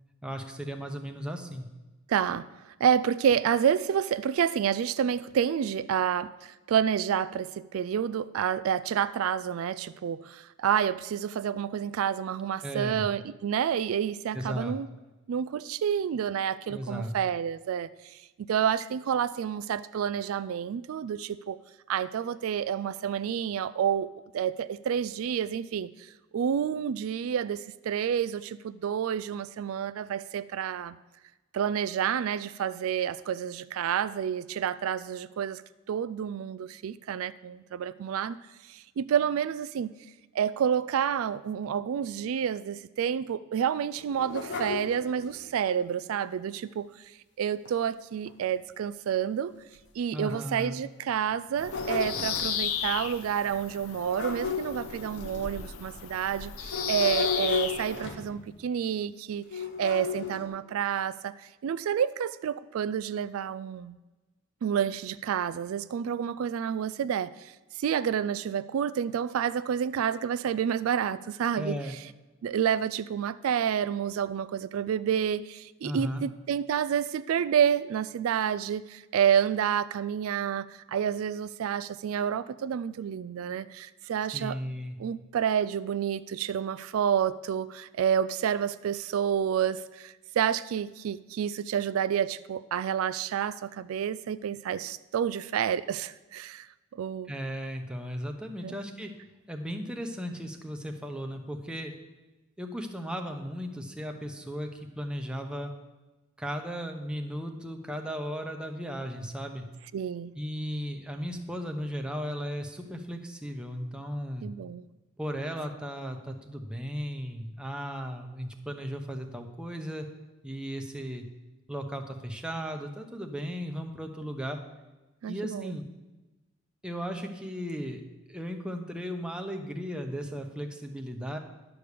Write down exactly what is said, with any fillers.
Eu acho que seria mais ou menos assim. Tá. É, porque às vezes se você porque assim, a gente também tende a planejar para esse período, a a tirar atraso, né, tipo: "Ai, eu preciso fazer alguma coisa em casa, uma É, arrumação", e né, e aí você acaba não exato, não curtindo, né, aquilo como exato. férias, é. Então eu acho que tem que rolar, assim, um certo planejamento do tipo: "Ah, então eu vou ter, eh, uma semaninha ou, eh, t três dias", enfim, um dia desses três ou tipo dois de uma semana vai ser para planejar, né, de fazer as coisas de casa e tirar atrasos de coisas que todo mundo fica, né, com trabalho acumulado. E pelo menos, assim, eh, colocar um alguns dias desse tempo realmente em modo férias, mas no cérebro, sabe, do tipo: "Eu tô aqui, eh, descansando e eu vou Aham, sair de aham. casa, eh, pra aproveitar o lugar aonde eu moro, mesmo que não vá pegar um ônibus pra uma cidade, eh eh, sair para fazer um piquenique, eh, sentar numa praça", e não precisa nem ficar se preocupando de levar um um lanche de casa, às vezes compra alguma coisa na rua se der. Se a grana estiver curta, então faz a coisa em casa que vai sair bem mais barato, sabe. É, Leva tipo uma termos, alguma coisa para beber, e e te aham. tentar às vezes se perder na cidade, eh, andar, caminhar, aí às vezes você acha assim, a Europa é toda muito linda, né, você acha um Sim. prédio bonito, tira uma foto, eh, observa as pessoas. Você acha que que que isso te ajudaria, tipo, a relaxar a sua cabeça e pensar: "Estou de férias"? Ou É, então, exatamente. Eu acho que é bem interessante isso que você falou, né, porque eu costumava muito ser a pessoa que planejava cada minuto, cada hora da viagem, sabe. sim, E a minha esposa, no geral, ela é super flexível, que então, bom. por ela tá tá tudo bem. "Ah, a gente planejou fazer tal coisa e esse local tá fechado, tá tudo bem, vamos para outro lugar". Ah, E que assim, bom. eu acho que eu encontrei uma alegria dessa flexibilidade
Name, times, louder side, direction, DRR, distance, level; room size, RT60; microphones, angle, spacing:
voice 1, 0.2-1.7 12.6-13.1 14.3-14.8 16.7-17.1 50.1-50.8 71.6-72.0 75.8-76.2 84.3-85.0 97.3-99.1 99.5-102.0 102.6-104.7 104.9-105.7 106.4-109.7 110.3-114.5 115.2-120.1 120.4-121.2 121.7-124.6 125.3-125.8 126.8-128.0 128.3-131.4, equal, 5° right, 3 dB, 0.9 m, -36 dB
voice 2, 2.1-2.5 2.8-14.9 15.3-21.6 21.9-31.0 31.5-35.6 35.9-38.4 38.7-39.9 40.3-47.1 47.4-49.5 50.0-64.0 64.6-71.8 72.4-84.6 85.0-96.7 97.0-97.3 98.6-98.8 109.9-110.3 114.4-114.8 125.2-125.8, right 8 dB, 80° right, 15 dB, 0.3 m, -29 dB
sound 1, 44.0-45.4 47.7-47.8 48.3-48.4 49.1-49.2 49.7-49.8 51.3-52.6 54.0-55.8 56.6-58.6 59.5-60.5, left 5 dB, 60° left, 1.1 m, -35 dB
Bird vocalization bird call bird song, 51.6-58.0, left 8 dB, 80° left, 0.7 m, -35 dB
11.0 x 5.0 x 6.8 m, 1.1 s
head